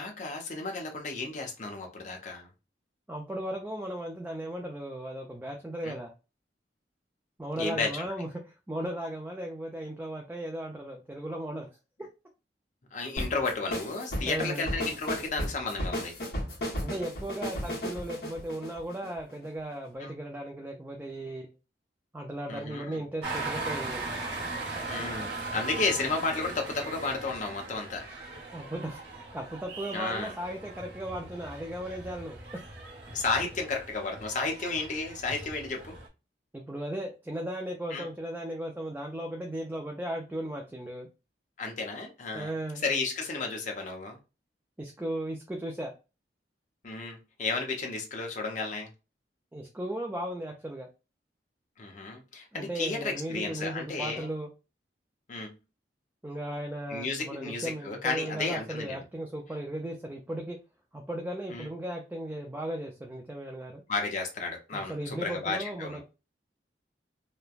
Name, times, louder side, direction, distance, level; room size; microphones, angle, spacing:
voice 1, 0.0-2.5 5.8-6.0 7.6-8.1 12.9-16.1 20.0-20.1 22.5-23.0 24.9-28.0 29.9-30.3 33.1-35.9 37.9-38.1 41.6-42.5 42.8-44.2 46.8-48.9 51.8-54.3 55.3-55.5 56.9-59.0 61.5-61.7 63.9-66.0, left 3 dB, 45° left, 0.7 m, -33 dB
voice 2, 3.1-6.1 7.4-11.7 14.2-14.6 16.8-21.5 22.1-24.1 28.5-32.4 36.5-41.1 42.3-42.8 44.8-45.9 49.5-50.9 52.5-54.5 56.2-60.6 60.9-63.8 64.7-66.0, right 1 dB, 10° right, 0.3 m, -36 dB
sound 1, 13.2-19.5, equal, 65° left, 1.1 m, -34 dB
sound 2, 23.2-36.1, right 3 dB, 75° right, 1.0 m, -39 dB
3.1 x 2.1 x 2.3 m
head